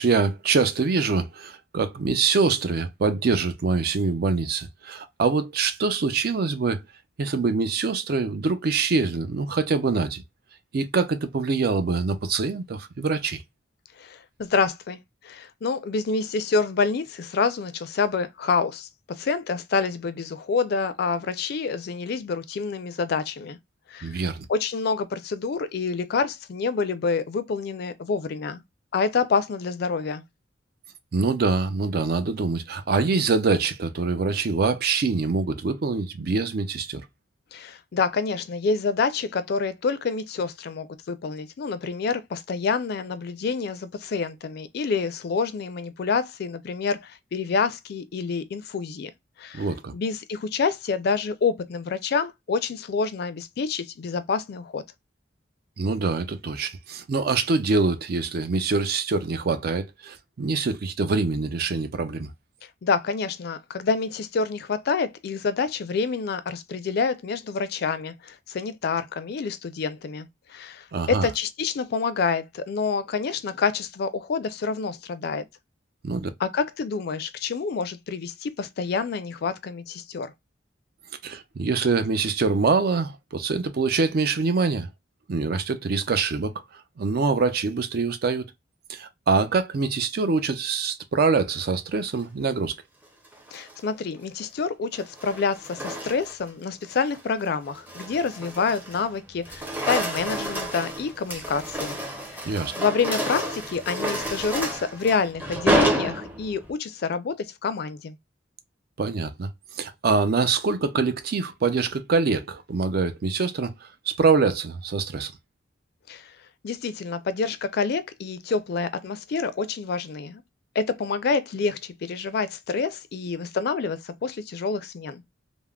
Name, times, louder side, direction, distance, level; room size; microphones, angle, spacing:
voice 1, 0.0-6.8 7.2-10.2 10.7-13.4 24.0-24.4 31.1-37.1 49.5-49.9 55.8-62.3 70.9-71.3 76.0-76.3 81.2-84.9 85.3-86.6 87.0-88.5 88.9-92.8 102.5-102.7 109.0-115.3, right 4 dB, 55° right, 0.4 m, -24 dB
voice 2, 14.0-15.0 15.2-23.6 23.9-24.2 24.5-28.6 28.9-30.2 37.5-49.1 49.4-49.7 49.9-54.8 62.8-75.4 76.4-80.3 93.5-102.0 102.3-102.5 102.8-108.2 116.1-116.3 116.6-120.4 120.8-125.2, left 5 dB, 60° left, 0.4 m, -27 dB
sound 1, 93.3-93.8 94.9-96.5 96.9-97.2 97.7-99.1 99.4-106.7, right 1 dB, 10° right, 0.6 m, -29 dB
3.5 x 2.0 x 2.2 m
head